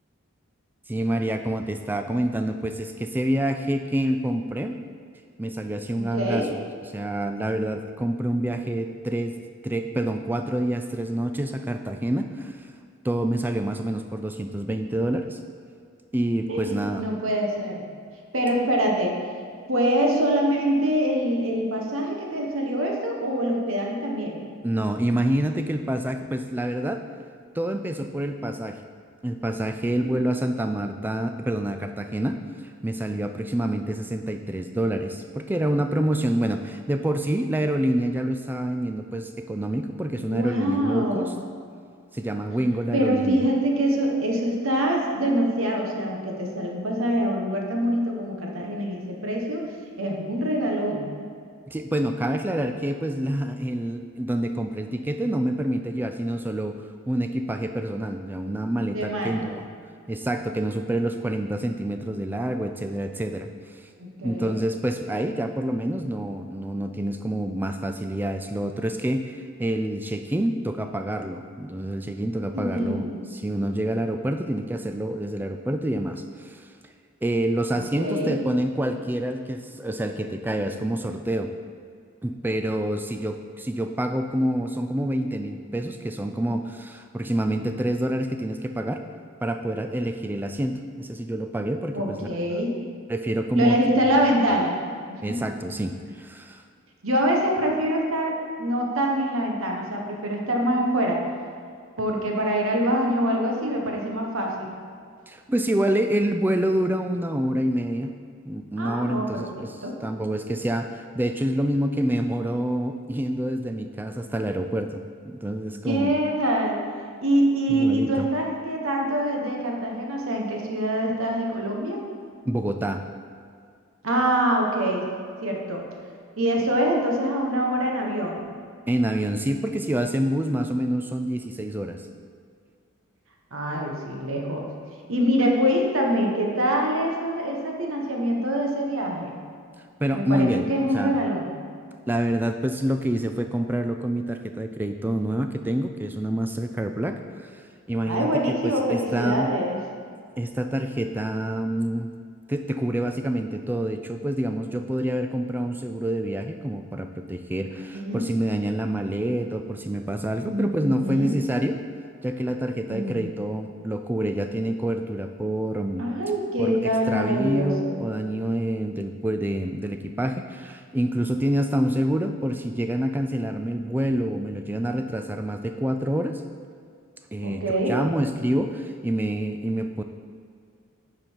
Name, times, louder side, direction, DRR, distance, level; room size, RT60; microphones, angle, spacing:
voice 1, 0.9-4.8 5.4-6.6 6.9-9.3 9.6-12.7 13.0-15.4 16.1-17.0 24.6-27.0 27.5-28.8 29.2-41.3 42.1-43.4 51.7-59.7 60.1-63.9 64.2-73.1 73.3-76.7 77.2-81.5 82.2-89.0 89.4-92.3 93.1-93.8 95.2-96.6 105.3-108.1 108.4-109.7 110.0-116.1 117.7-118.3 122.4-123.0 128.9-132.1 140.0-140.7 140.9-141.2 142.1-149.5 150.4-152.1 152.5-161.8 162.2-166.1 166.6-176.4 177.3-177.6 177.9-180.0, right 1 dB, 10° right, 7 dB, 0.3 m, -27 dB
voice 2, 5.9-6.5 16.5-17.8 18.3-19.2 19.7-24.4 30.0-30.2 40.2-41.4 42.9-49.6 50.0-51.1 58.9-59.5 64.0-64.6 72.5-73.1 77.7-78.4 91.9-92.7 93.5-94.8 95.1-95.4 97.0-101.2 102.0-104.7 108.8-109.9 115.8-116.8 117.2-122.0 124.0-125.1 125.4-125.8 126.4-128.4 133.5-134.7 135.1-139.4 140.1-141.5 148.0-149.8 157.9-158.3 160.4-161.3 162.9-163.3 166.0-167.9 177.4-177.9, equal, 70° right, 0 dB, 1.2 m, -25 dB
9.1 x 5.1 x 4.6 m, 2.2 s
head